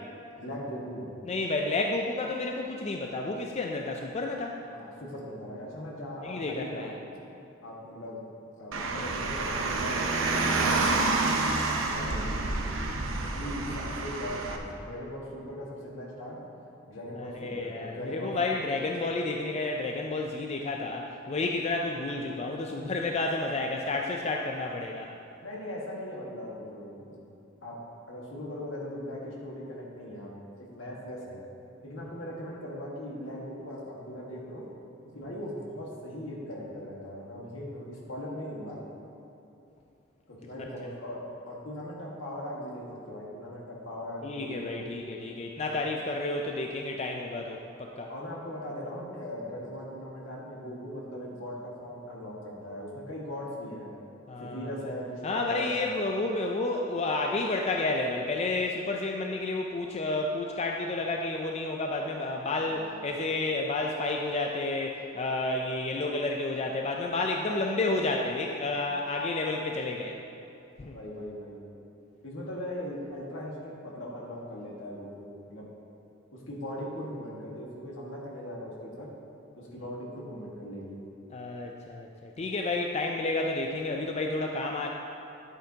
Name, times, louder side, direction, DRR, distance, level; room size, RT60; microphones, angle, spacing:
voice 1, 0.4-1.0 4.7-6.9 7.6-8.2 8.6-10.8 11.9-12.6 12.9-16.4 16.9-18.3 18.7-18.8 22.8-22.9 25.4-27.2 27.6-27.8 28.1-30.3 30.7-31.4 31.8-34.6 35.1-38.8 40.3-44.9 45.5-45.8 48.1-53.9 54.4-55.8 62.4-63.0 70.9-71.7 72.2-75.7 76.5-79.1 79.6-81.0, equal, 75° left, -3 dB, 1.7 m, -39 dB
voice 2, 1.3-4.6 6.2-6.9 13.7-13.8 17.2-25.1 44.2-48.1 54.3-54.7 55.2-70.2 70.8-71.0 81.3-84.9, left 2 dB, 35° left, 1 dB, 0.4 m, -31 dB
Car, 8.7-14.6, right 3 dB, 85° right, 0.7 m, -28 dB
10.5 x 8.7 x 2.8 m, 2.7 s
head